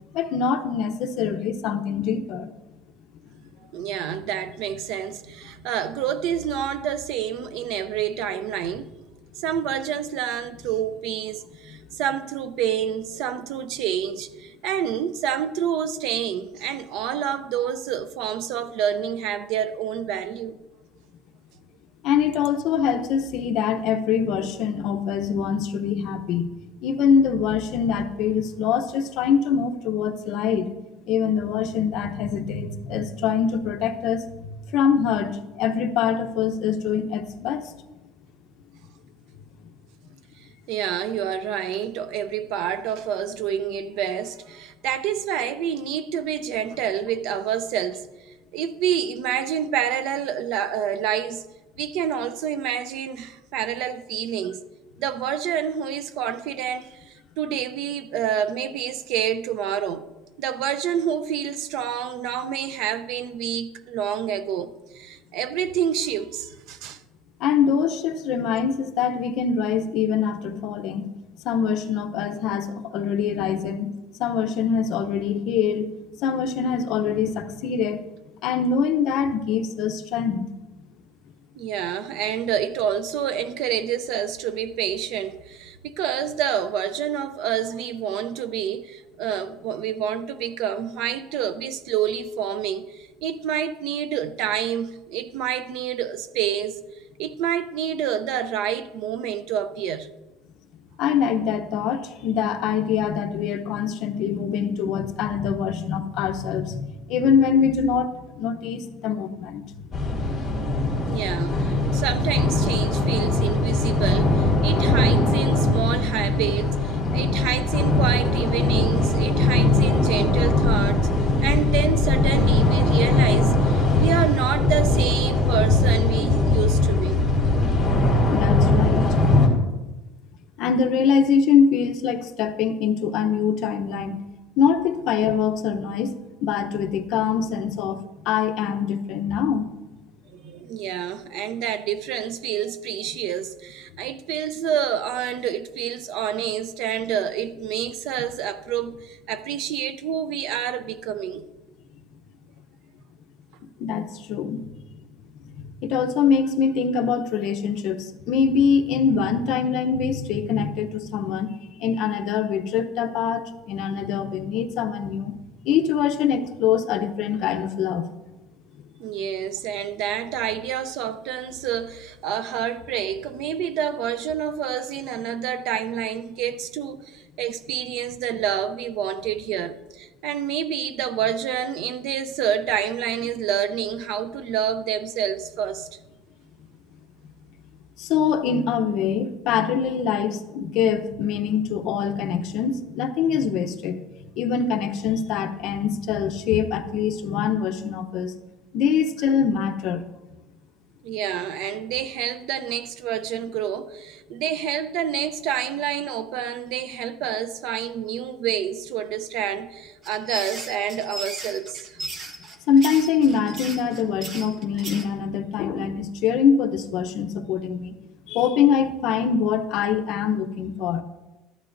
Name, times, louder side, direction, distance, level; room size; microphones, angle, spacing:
voice 1, 0.1-2.5 22.0-26.5 26.8-30.7 31.1-37.7 67.4-71.1 71.4-73.9 74.2-75.9 76.2-78.0 78.4-80.4 101.0-109.9 128.3-129.2 130.6-134.2 134.6-139.7 153.8-154.7 155.5-161.5 161.8-165.3 165.6-168.1 188.0-194.0 194.4-198.3 198.7-200.0 212.7-217.9 218.3-221.0, left 7 dB, 60° left, 0.7 m, -24 dB
voice 2, 3.7-8.9 9.4-20.6 40.7-48.1 48.5-51.4 51.8-54.6 55.0-60.1 60.4-67.0 81.6-96.8 97.2-100.1 111.0-121.1 121.4-127.2 140.3-151.4 169.0-185.9 201.0-212.0, right 9 dB, 65° right, 0.6 m, -28 dB
sound 1, 109.9-129.5, left 2 dB, 10° left, 2.7 m, -20 dB
sound 2, 210.0-215.0, right 2 dB, 30° right, 1.1 m, -35 dB
13.5 x 11.0 x 2.6 m
cardioid pair, 165°, 0 cm